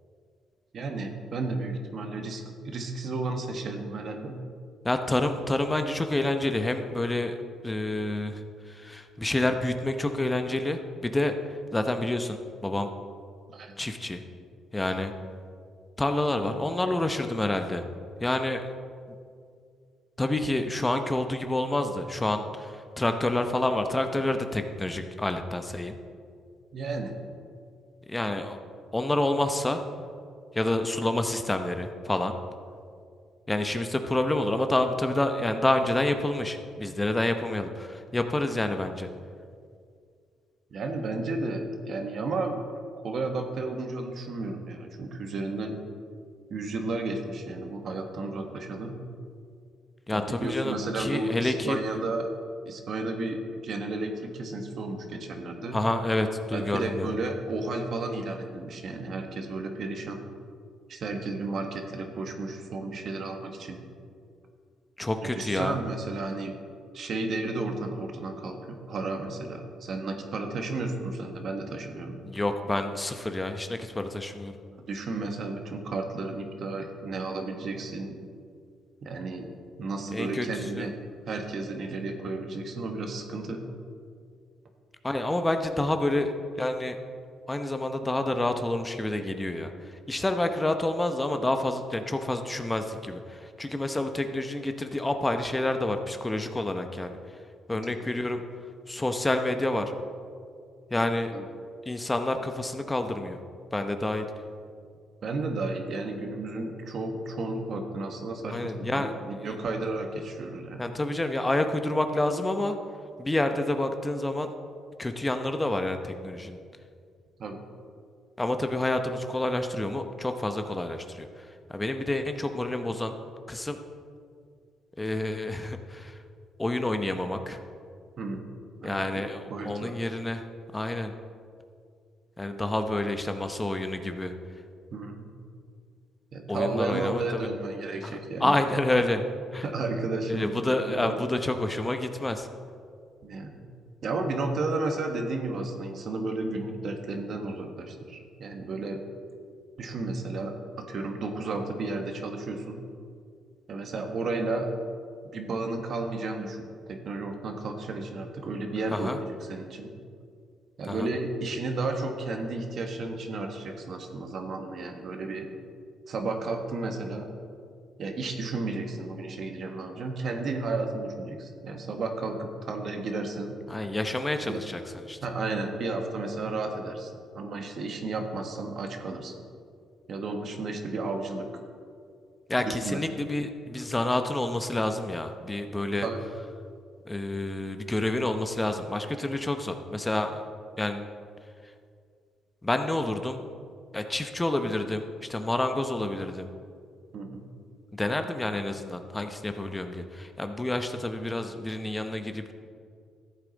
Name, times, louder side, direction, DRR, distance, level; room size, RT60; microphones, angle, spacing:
voice 1, 0.7-4.4 13.5-13.7 14.9-15.0 26.7-27.2 40.7-42.7 42.9-45.8 46.5-48.9 50.1-52.3 52.6-55.8 56.5-60.2 60.9-63.8 65.2-66.5 66.9-72.2 74.7-78.2 79.0-79.5 79.8-80.9 81.3-83.6 101.3-101.5 105.2-110.8 117.4-117.6 128.2-128.4 128.8-130.0 134.9-135.2 136.3-138.6 139.6-141.2 143.2-143.6 144.0-149.0 149.8-152.8 153.7-154.7 155.3-159.9 160.8-165.5 166.1-167.3 168.0-173.6 174.5-174.6 175.2-179.3 180.1-181.5 182.7-183.0 186.0-186.2 197.1-197.5, right 3 dB, 60° right, 4 dB, 1.4 m, -33 dB
voice 2, 4.8-7.3 7.6-11.4 11.7-12.9 13.8-14.2 14.7-15.1 16.0-17.8 18.2-18.6 20.2-26.0 28.1-28.6 28.9-29.8 30.5-32.4 33.5-39.1 50.1-51.8 55.7-57.1 65.0-65.8 72.2-74.6 80.1-80.5 80.7-80.9 85.0-87.0 87.5-97.2 97.7-98.4 98.9-99.9 100.9-101.3 101.9-103.4 103.7-104.3 108.5-109.1 109.4-109.6 110.8-112.8 113.2-114.5 115.0-116.6 118.4-123.1 123.5-123.8 125.0-126.2 126.6-127.6 128.8-130.4 130.7-131.1 132.4-134.3 136.5-137.5 138.0-138.1 138.4-139.2 139.5-139.6 140.3-142.5 158.9-159.2 160.9-161.1 173.7-175.2 182.5-186.1 187.1-190.3 190.8-191.1 192.6-193.4 193.9-196.5 197.9-202.5, left 1 dB, 15° left, 7 dB, 0.8 m, -28 dB
14.0 x 8.1 x 4.0 m, 2.2 s
cardioid pair, 85°, 0 cm